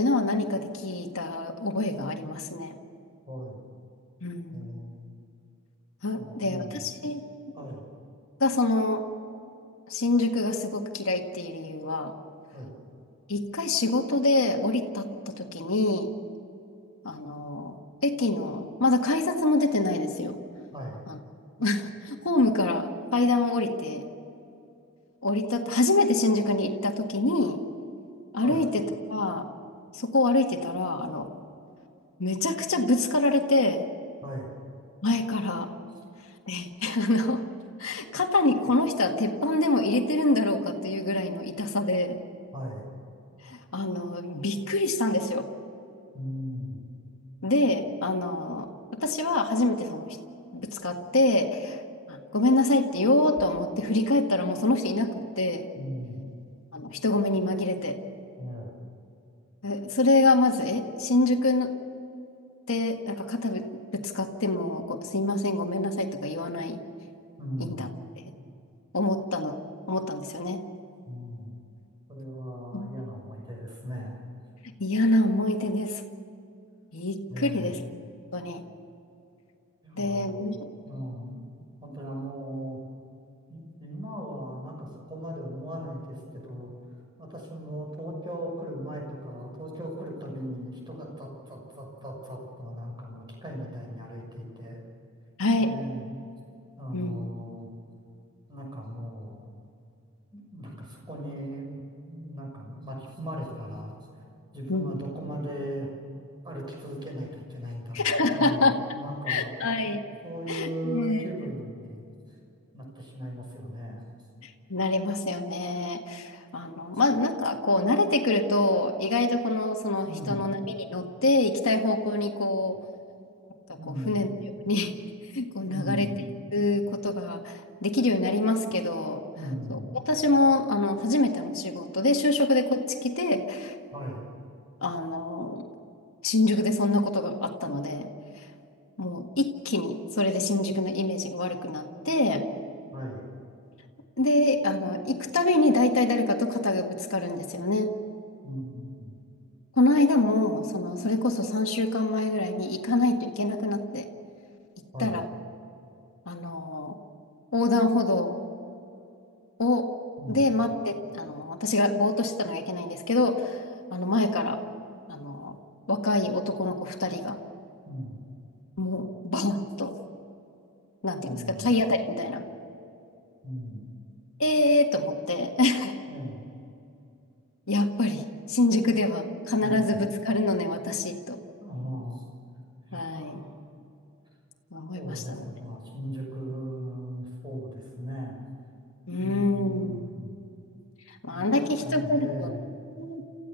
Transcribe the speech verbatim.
のは何かで聞いた覚えがありますね。はい。うん。えー、あで、も私う、はい。がその、新宿がすごく嫌いっていう理由は、はい。一回仕事で降り立った時に、あの、駅の、まだ改札も出てないですよ。はい。あのホームから階段を降りて、降り立った、初めて新宿に行った時に、歩いてたら、そこを歩いてたら、あの、めちゃくちゃぶつかられて、はい。前から、で、あの、肩にこの人は鉄板でも入れてるんだろうかっていうぐらいの痛さで、はい。あの、びっくりしたんですよ。うん。で、あの、私は初めてその人ぶつかって、あごめんなさいって言おうと思って振り返ったらもうその人いなくって、うん。あの、人混みに紛れて。ね。でそれがまず、え、新宿のってなんか肩ぶぶつかってもごすいません、ごめんなさいとか言わないうん。んだって思ったの、思ったんですよね。うん。それは嫌な思い出ですね。嫌な思い出です。びっえくりです。え。本当に。いや、で、うん。本当にあの、い今はなんかそこまで思わないですけど、私も東京来る前とかは、東京来るたびに人がザッザッザッザッザッとなんかもう機械みたいに歩いていて、はい。で、あうん。の、なんかもう、なんかそこになんか巻き込まれたら、自分はどこまで歩き続けないといけないんだろうっていう、なんか、はい。そういう気ね分になってしまいますよね。なりますよね。あの、まあ、なんかこう慣れてくると意外とこのその人のうん、波に乗って行きたい方向にこう、なんかこう船うん、のようにこう流れてうん、いくことができるようになりますけど、うん、そう私もあの初めての仕事で就職でこっち来て、はい、あの、新宿でそんなことがあったので、もう一気にそれで新宿のイメージが悪くなって、はい。で、あの、行くたびに大体誰かと肩がぶつかるんですよね。うん、この間も、その、それこそさんしゅうかんまえぐらいに行かないといけなくなって、行ったはい、ら、あの、横断歩道を、でうん、待って、あの、私がぼーっとしてたのがいけないんですけど、あの、前から、あの、若い男の子ふたりが、うん、もう、バーンと、なんていうんですか、うん、体当たりみたいな。うん、えーと思って、ええ、やっぱり新宿では必ずぶつかるのね、私と、ああ、はい、思いましたね。そうですね。まあ、新宿、そうですね。うーうん、ん。まあ、あんだけ人がいると、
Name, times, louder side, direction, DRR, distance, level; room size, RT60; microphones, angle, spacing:
voice 1, 0.0-2.8 4.2-4.7 6.0-7.3 7.6-7.7 8.4-9.0 9.9-12.1 13.3-15.1 15.4-16.1 17.0-17.8 18.0-20.4 21.1-21.2 21.6-24.1 25.2-27.6 28.3-28.8 29.1-29.5 29.9-31.3 32.2-33.8 35.0-35.7 36.5-37.4 37.8-42.2 43.4-45.4 47.4-48.7 48.9-50.2 50.5-51.8 52.1-55.7 56.7-58.0 59.6-61.7 62.7-63.6 63.9-66.8 67.6-67.9 68.9-69.6 69.9-70.6 72.7-72.9 74.8-76.0 76.9-77.8 78.3-78.6 80.0-80.6 95.4-95.7 96.9-97.3 104.7-105.0 107.9-108.8 109.3-110.1 110.5-111.3 114.7-122.8 123.7-124.3 124.7-124.9 125.3-126.1 126.5-129.2 129.7-133.7 134.8-135.6 136.2-138.1 139.0-142.5 144.2-147.9 149.8-154.1 155.0-155.2 156.3-157.0 157.5-158.4 159.6-159.9 160.3-163.6 163.9-164.6 165.1-165.6 165.9-167.4 168.8-169.9 171.0-172.4 174.4-175.9 177.7-178.2 178.5-181.4 182.9-183.4 184.7-185.4 189.1-190.1 191.1-192.6 193.0-193.2, left 2 dB, 70° left, 2 dB, 1.8 m, -26 dB
voice 2, 3.3-3.6 4.5-5.2 6.1-7.1 7.5-7.9 12.5-12.7 20.7-21.0 28.4-28.6 34.2-34.5 42.5-42.9 46.1-46.8 55.8-56.2 58.4-58.8 67.4-67.9 71.1-71.6 72.1-74.1 77.3-77.7 79.8-81.4 81.8-82.8 83.5-86.7 87.2-94.8 95.6-96.1 96.8-97.7 98.5-99.5 100.3-103.9 104.5-105.9 106.4-109.5 110.2-112.1 112.7-114.1 120.0-120.4 123.8-124.2 125.6-126.1 129.3-129.8 133.9-134.3 142.9-143.3 148.4-149.2 154.9-155.2 160.2-160.4 167.8-168.2 171.2-171.7 173.4-173.9 176.1-176.4 178.7-178.9 179.6-179.8 181.6-182.2 182.9-183.6 184.9-188.4 189.2-190.4 191.3-192.8, equal, 20° right, -1 dB, 6.4 m, -38 dB
29.5 x 15.0 x 7.0 m, 2.6 s
head